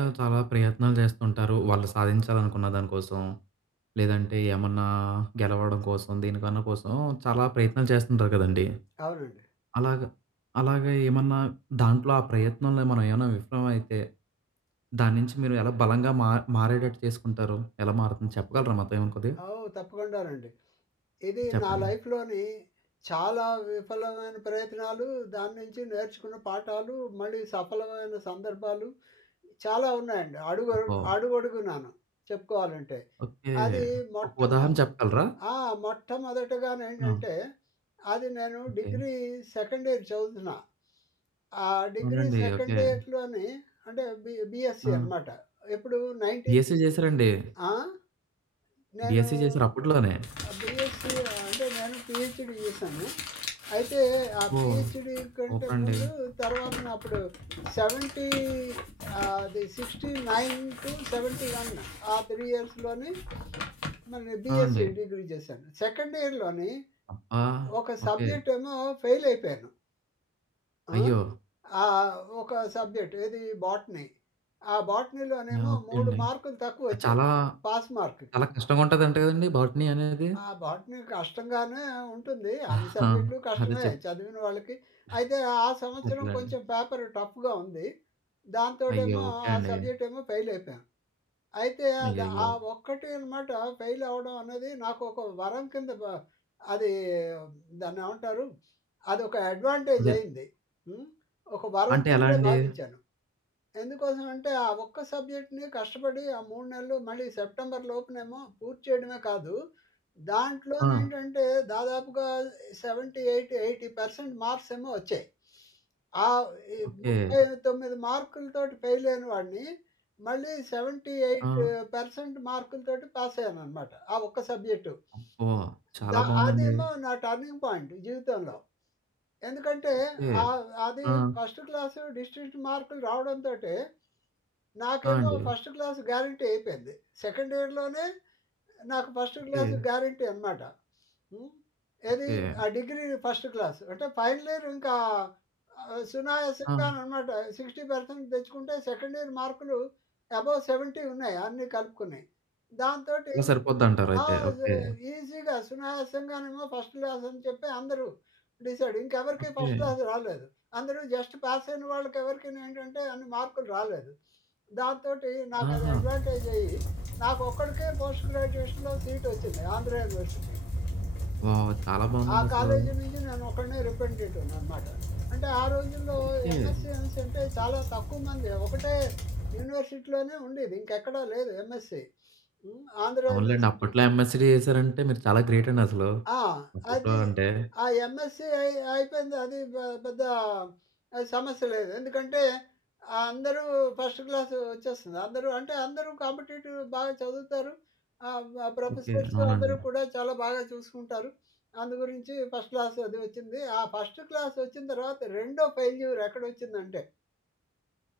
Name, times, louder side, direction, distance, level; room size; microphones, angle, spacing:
voice 1, 0.0-3.4 4.0-8.8 9.7-10.1 10.5-14.1 14.9-19.4 21.5-21.9 30.9-31.1 33.2-33.8 34.4-35.3 37.0-37.2 38.8-39.0 42.0-42.9 44.8-45.1 46.5-47.5 49.0-50.3 54.5-54.9 55.5-56.1 64.5-64.9 67.3-67.7 68.2-68.4 70.9-71.3 75.5-76.3 77.0-77.6 78.3-80.4 82.7-83.3 83.6-83.9 86.2-86.5 88.9-89.9 92.0-92.5 100.0-100.2 101.9-102.7 110.8-111.1 117.0-117.3 121.4-121.7 125.4-126.8 130.2-130.5 131.0-131.3 135.0-135.5 139.5-139.8 142.3-142.5 146.7-146.9 153.3-154.9 159.6-159.9 165.6-166.1 171.4-172.9 176.4-176.9 183.3-186.2 187.0-187.7 199.1-199.8, right 5 dB, 70° right, 0.4 m, -26 dB
voice 2, 9.0-9.4 19.4-20.5 21.2-22.6 23.0-28.9 29.6-31.9 32.3-33.0 33.5-34.7 35.4-37.5 38.0-40.6 41.5-46.6 47.6-48.0 48.9-49.6 50.4-53.4 53.7-57.3 57.7-63.2 64.1-66.8 67.7-69.7 70.9-71.2 71.6-74.1 74.6-77.2 77.6-78.3 80.3-84.8 85.1-87.9 88.4-90.8 91.5-96.2 96.6-98.6 99.0-100.4 100.9-101.1 101.5-102.9 103.7-109.7 110.2-115.2 115.5-115.7 116.1-119.8 120.2-125.0 126.0-128.6 129.4-133.9 134.8-138.2 138.8-140.7 141.3-141.6 142.0-145.3 145.7-149.9 150.3-152.2 152.7-153.6 154.1-158.1 158.6-164.1 164.7-166.8 167.2-170.6 172.3-175.0 175.3-179.1 179.5-182.1 182.6-183.9 186.3-187.3 187.8-190.7 191.1-192.6 193.0-197.8 198.2-201.3 201.7-207.0, left 1 dB, 15° left, 0.5 m, -32 dB
sound 1, 50.2-55.3 55.6-64.7, left 4 dB, 80° left, 1.1 m, -38 dB
sound 2, 165.7-179.6, equal, 50° left, 1.3 m, -33 dB
4.2 x 2.5 x 3.8 m
head